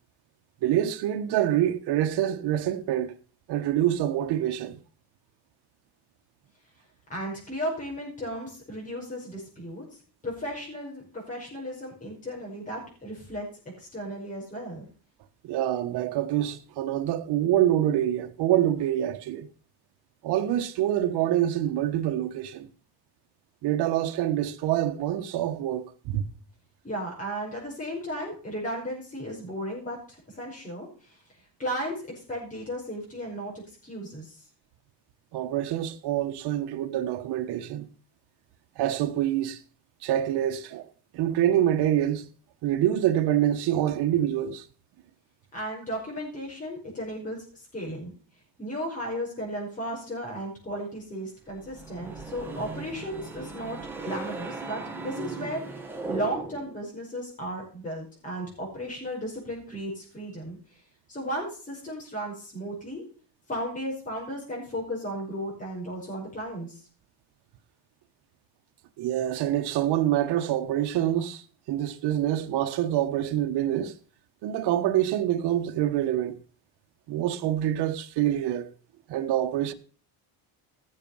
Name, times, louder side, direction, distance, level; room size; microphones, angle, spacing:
voice 1, 0.6-3.1 3.5-4.8 15.4-19.5 20.2-22.7 23.6-26.3 35.3-37.9 38.8-39.6 40.0-40.9 41.1-42.3 42.6-44.6 69.0-71.4 71.7-73.9 74.4-76.4 77.1-78.7 79.1-79.7, right 12 dB, 65° right, 1.4 m, -26 dB
voice 2, 7.1-9.8 10.2-13.5 13.8-14.9 26.8-31.2 31.6-34.4 45.5-48.1 48.6-53.8 54.0-55.6 56.1-60.8 61.1-63.0 63.5-66.8, equal, 20° left, 5.2 m, -35 dB
sound 1, 51.5-56.8, right 3 dB, 5° right, 2.3 m, -37 dB
15.5 x 6.8 x 5.7 m
cardioid pair, 155°, 42 cm